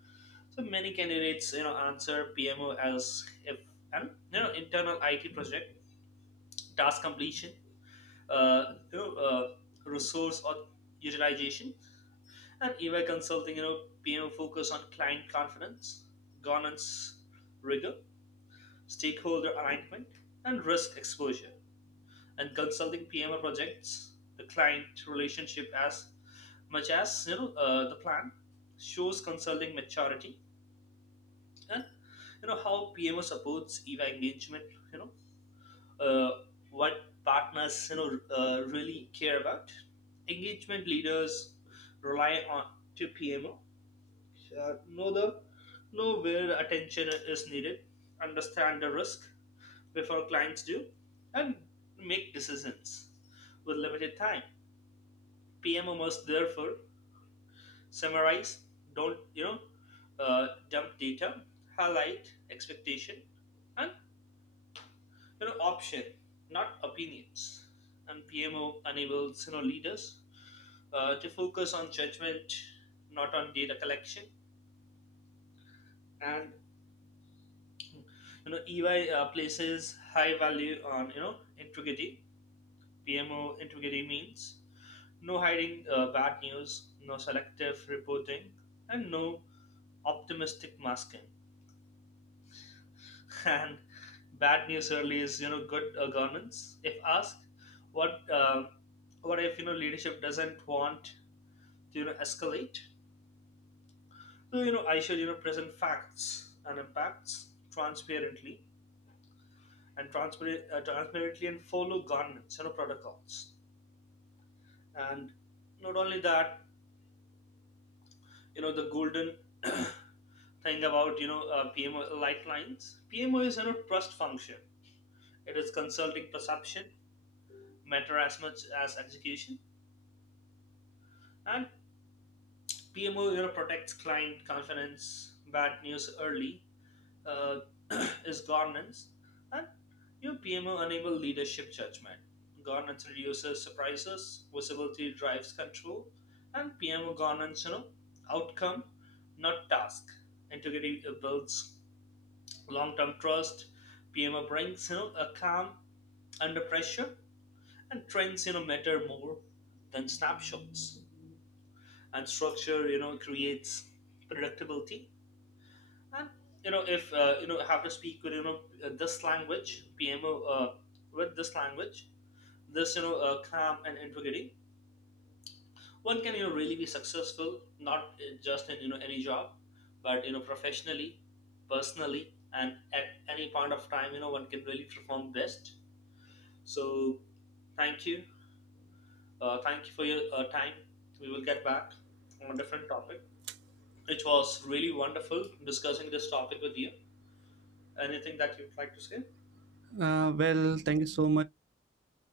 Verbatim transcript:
So many candidates, you know, answer P M O as if an you know internal I T project, task completion, uh, you know, uh, resource or utilization, and E Y consulting. You know, P M O focus on client confidence, governance rigor, stakeholder alignment, and risk exposure. And consulting P M O projects the client relationship as much as you know uh, the plan, shows consulting maturity, and you know how P M O supports E Y engagement. You know uh, what partners you know uh, really care about. Engagement leaders rely on to P M O. Uh, know the know where the attention is needed, understand the risk before clients do, and make decisions with limited time. P M O must therefore summarize, don't you know, uh, dump data, highlight expectation, and you know option, not opinions. And P M O enables you know leaders uh, to focus on judgment, not on data collection. And you know E Y uh, places high value on you know integrity. P M O integrity means no hiding uh, bad news, no selective reporting, and no optimistic masking. And bad news early is you know good uh, governance. If asked, what uh, what if you know leadership doesn't want to you know escalate? So you know I should you know present facts and impacts transparently and transparent, uh, transparently and follow governance you know protocols. And not only that, you know the golden thing about you know uh, P M O lifelines. P M O is you know trust function. It is consulting perception matter as much as execution, and P M O you know protects client confidence. Bad news early uh, is governance, and you know, P M O enable leadership judgment. Governance reduces surprises, visibility drives control, and P M O governance you know outcome, not task. Integrity uh, builds long-term trust. P M O brings you know a calm under pressure, and trends you know matter more than snapshots. And structure you know creates predictability. And you know if uh, you know have to speak with you know uh, this language, P M O uh, with this language, this you know uh, calm and integrity, one can you know really be successful, not uh, just in you know any job, but you know professionally, personally, and at any point of time you know one can really perform best. So thank you, uh, thank you for your uh, time. We will get back on a different topic. It was really wonderful discussing this topic with you. Anything that you'd like to say? Uh, well, thank you so much.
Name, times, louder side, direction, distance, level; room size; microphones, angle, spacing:
voice 1, 0.1-3.6 3.9-5.7 6.6-7.6 7.9-9.6 9.9-10.7 11.0-11.9 12.3-16.0 16.4-17.2 17.6-18.0 18.5-20.1 20.4-21.6 22.1-24.1 24.4-28.3 28.8-30.3 31.7-35.1 35.6-36.5 36.7-39.8 40.3-43.6 44.4-47.8 48.2-49.3 49.6-50.9 51.3-51.7 52.0-53.0 53.3-54.5 55.6-56.8 57.6-58.6 59.0-61.4 61.7-63.2 63.8-64.0 64.7-64.9 65.4-66.1 66.5-67.7 68.1-72.8 73.1-74.3 75.7-75.8 76.2-76.6 77.8-82.2 83.1-88.5 88.9-89.4 90.0-91.3 92.5-98.8 99.2-101.2 101.9-102.9 104.1-108.6 110.0-113.5 114.9-115.3 115.8-116.6 118.3-124.6 125.5-126.9 127.5-129.6 131.5-131.7 132.7-136.6 137.2-139.1 139.5-139.7 140.2-142.2 142.6-146.1 146.5-147.9 148.2-148.9 149.4-150.2 150.5-151.7 152.5-155.8 156.3-157.2 157.7-159.4 159.9-161.3 161.8-163.9 164.3-165.1 165.7-165.8 166.1-166.3 166.6-170.8 171.1-172.0 172.7-174.5 175.5-179.5 180.0-181.1 181.7-185.7 186.3-187.2 187.8-188.3 189.4-190.8 191.2-192.0 192.4-193.2 194.1-197.0 198.0-199.3, left 3 dB, 35° left, 0.6 m, -35 dB
voice 2, 199.9-201.4, right 4 dB, 75° right, 0.5 m, -28 dB
4.6 x 2.5 x 2.3 m
head